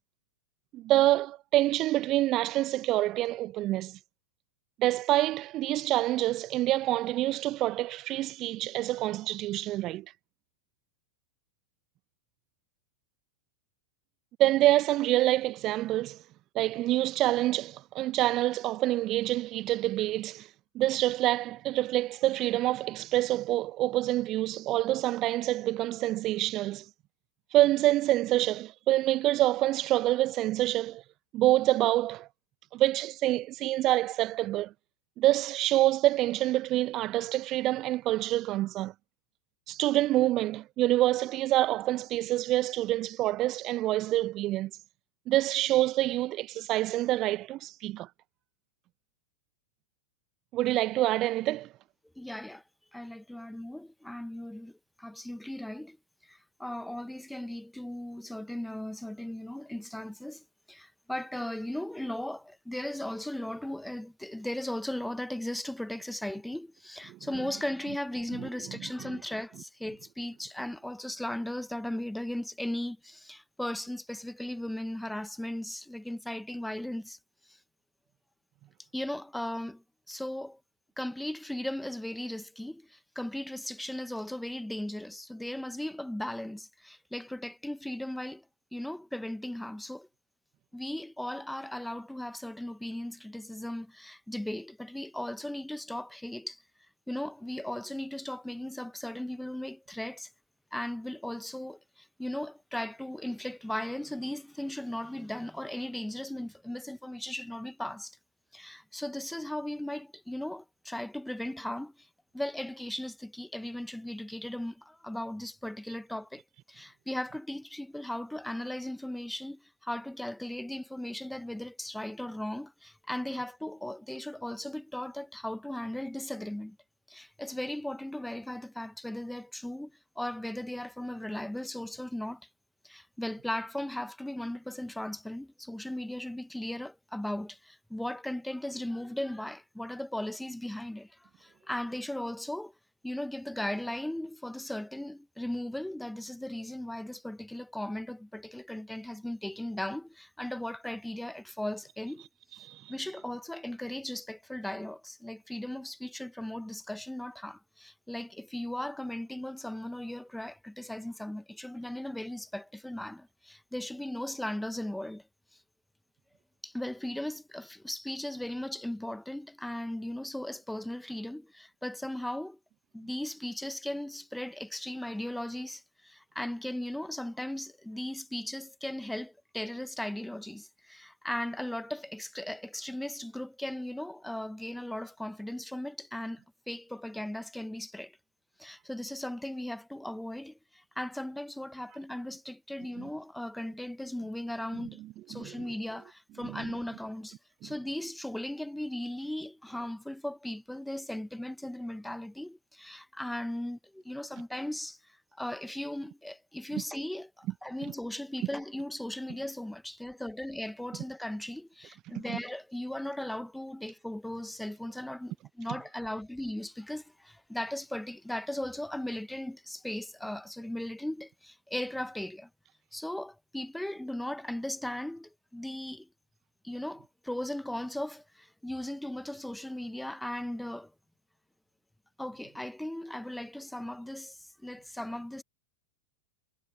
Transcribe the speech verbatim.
The tension between national security and openness. Despite these challenges, India continues to protect free speech as a constitutional right. Then there are some real life examples like news challenge uh, channels often engage in heated debates. This reflect, reflects the freedom of express oppo- opposing views, although sometimes it becomes sensational. Films and censorship. Filmmakers often struggle with censorship boards about which sce- scenes are acceptable. This shows the tension between artistic freedom and cultural concern. Student movement. Universities are often spaces where students protest and voice their opinions. This shows the youth exercising the right to speak up. Would you like to add anything? Yeah, yeah. I'd like to add more, and you're absolutely right. Uh, all these can lead to certain, uh, certain, you know, instances. But uh, you know, law. There is also law to. Uh, th- there is also law that exists to protect society. So most countries have reasonable restrictions on threats, hate speech, and also slanders that are made against any person, specifically women, harassments like inciting violence, you know um so complete freedom is very risky. Complete restriction is also very dangerous, so there must be a balance, like protecting freedom while, you know, preventing harm. So we all are allowed to have certain opinions, criticism, debate, but we also need to stop hate. You know, we also need to stop making some certain people who make threats and will also, you know, try to inflict violence. So these things should not be done, or any dangerous min- misinformation should not be passed. So this is how we might, you know, try to prevent harm. Well, education is the key. Everyone should be educated um, about this particular topic. We have to teach people how to analyze information, how to calculate the information, that whether it's right or wrong, and they have to they should also be taught that how to handle disagreement. It's very important to verify the facts, whether they're true or whether they are from a reliable source or not. Well, platform have to be one hundred percent transparent. Social media should be clear about what content is removed and why. What are the policies behind it? And they should also, you know, give the guideline for the certain removal, that this is the reason why this particular comment or particular content has been taken down, under what criteria it falls in. We should also encourage respectful dialogues. Like freedom of speech should promote discussion, not harm. Like if you are commenting on someone or you're cri- criticizing someone, it should be done in a very respectful manner. There should be no slanders involved. Well, freedom is, of speech is very much important, and you know, so is personal freedom. But somehow these speeches can spread extreme ideologies, and can, you know, sometimes these speeches can help terrorist ideologies, and a lot of ex- extremist group can, you know, uh, gain a lot of confidence from it, and fake propagandas can be spread. So this is something we have to avoid. And sometimes what happen, unrestricted, you know, uh, content is moving around social media from unknown accounts. So these trolling can be really harmful for people, their sentiments and their mentality. And you know, sometimes uh, if you if you see, I mean, social people use social media so much. There are certain airports in the country where you are not allowed to take photos. Cell phones are not not allowed to be used, because that is partic- that is also a militant space, uh, sorry, militant aircraft area. So people do not understand the, you know, pros and cons of using too much of social media. And uh, okay, I think I would like to sum up this. Let's sum up this.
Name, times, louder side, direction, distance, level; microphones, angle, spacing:
voice 1, 0.7-3.9 4.8-10.0 14.4-16.2 16.5-20.5 20.7-26.8 27.5-31.0 31.3-32.3 32.7-34.7 35.2-38.9 39.7-44.7 45.3-48.1 50.5-51.7 152.6-152.9 195.3-195.5 196.4-196.7 197.6-197.7 212.3-212.4, right 15 dB, 35° right, 1.2 m, -26 dB
voice 2, 52.1-52.6 52.9-56.0 56.2-77.2 77.4-77.6 78.9-80.6 81.0-88.4 88.7-90.1 90.7-96.6 97.1-100.3 100.7-108.2 108.5-112.1 112.3-116.4 116.7-126.8 127.1-132.4 132.8-142.7 143.0-152.3 152.9-165.2 166.6-172.6 172.9-188.2 188.6-195.0 195.3-197.4 197.6-222.5 222.9-226.1 226.6-230.9 232.2-235.4, left 1 dB, 5° left, 1.3 m, -37 dB
figure-of-eight pair, 90°, 0 cm